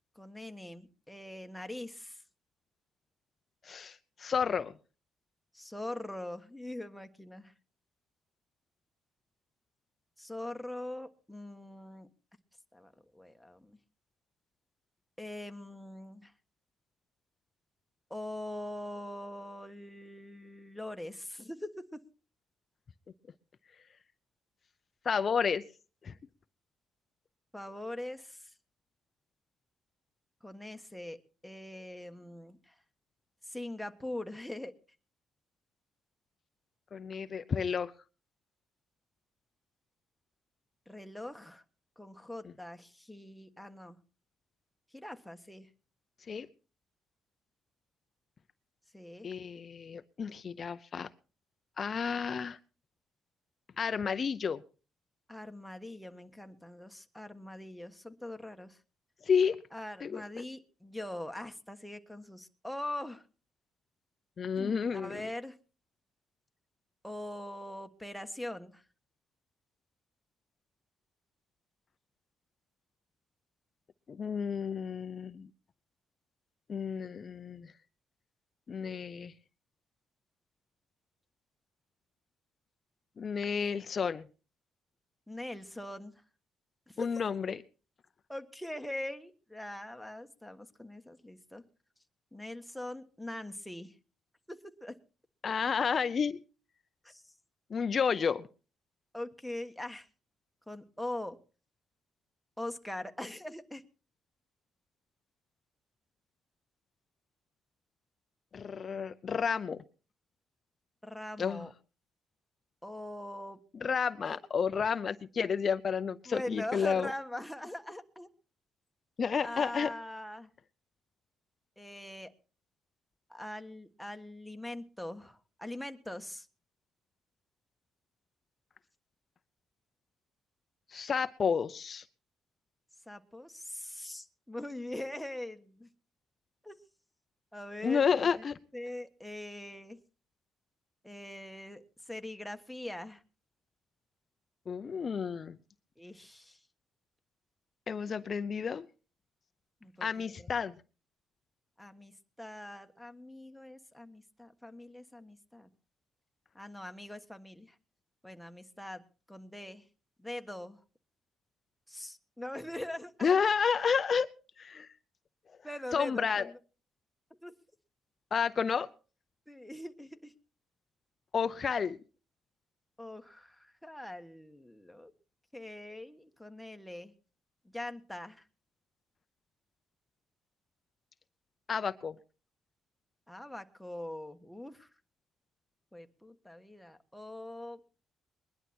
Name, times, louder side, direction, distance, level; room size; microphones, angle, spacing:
voice 1, 0.1-2.2 5.5-7.5 10.2-12.1 12.7-13.8 15.2-16.3 18.1-22.0 27.5-28.5 30.4-31.2 31.4-32.7 33.4-34.7 40.9-41.6 42.0-44.0 44.9-45.7 48.9-49.3 55.3-58.8 59.7-63.2 64.6-65.6 67.0-68.8 85.3-86.1 86.9-87.0 88.3-91.6 92.3-94.0 94.5-95.0 97.0-97.3 99.1-100.1 100.7-101.4 102.6-103.8 111.0-111.7 112.8-113.6 114.2-114.4 116.2-118.3 119.4-120.5 121.8-122.3 123.3-126.5 133.1-135.9 136.6-136.8 137.5-138.4 138.7-140.0 141.0-143.2 146.0-146.6 149.8-150.5 151.8-152.1 152.4-155.7 156.5-157.8 158.2-159.0 159.3-159.8 160.2-160.8 161.9-163.6 165.6-166.6 167.4-167.5 169.5-170.3 173.0-175.1 175.5-177.1 177.7-178.4 183.3-184.9 185.9-187.8, left 1 dB, 5° left, 1.4 m, -42 dB
voice 2, 3.6-4.7 25.1-25.6 26.0-26.1 36.9-37.9 46.3-46.5 49.2-51.1 51.8-52.6 53.8-54.6 59.2-59.6 60.0-60.2 64.4-65.2 74.1-75.5 76.7-77.7 78.7-79.3 83.2-84.3 87.0-87.6 95.4-96.4 97.7-98.5 108.5-109.8 111.4-111.7 113.8-117.1 119.2-119.9 130.9-132.0 137.8-138.5 144.7-145.6 147.9-148.9 150.0-150.7 163.2-164.3 164.6-164.9 165.9-166.5 168.3-168.9 171.3-172.0 181.7-182.2, left 6 dB, 45° left, 0.6 m, -31 dB
21.0 x 11.0 x 4.3 m
cardioid pair, 90°, 0 cm